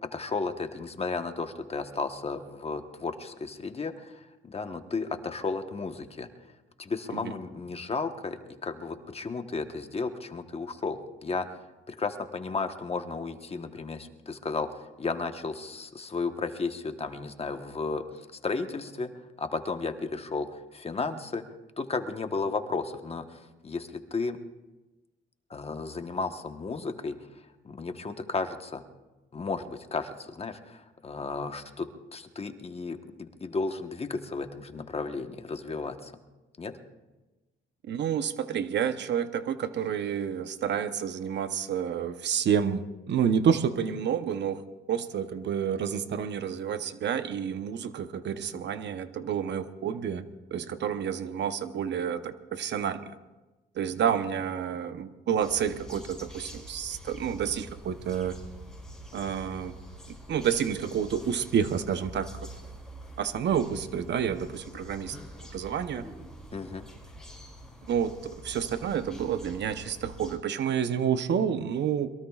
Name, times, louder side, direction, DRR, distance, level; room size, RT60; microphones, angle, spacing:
voice 1, 0.0-6.3 6.8-11.6 11.9-21.4 21.8-24.4 25.5-28.8 29.3-36.2 36.6-36.8 66.5-66.8, left 4 dB, 30° left, 7 dB, 1.2 m, -34 dB
voice 2, 37.9-44.6 44.9-50.2 50.5-53.1 53.7-58.4 59.1-59.7 60.3-62.3 63.2-65.2 65.5-66.1 67.9-72.1, right 8 dB, 60° right, 10 dB, 0.9 m, -29 dB
sound 1, 55.4-70.4, equal, 5° left, 5.5 m, -46 dB
22.5 x 22.5 x 2.4 m, 1.1 s
cardioid pair, 90°, 20 cm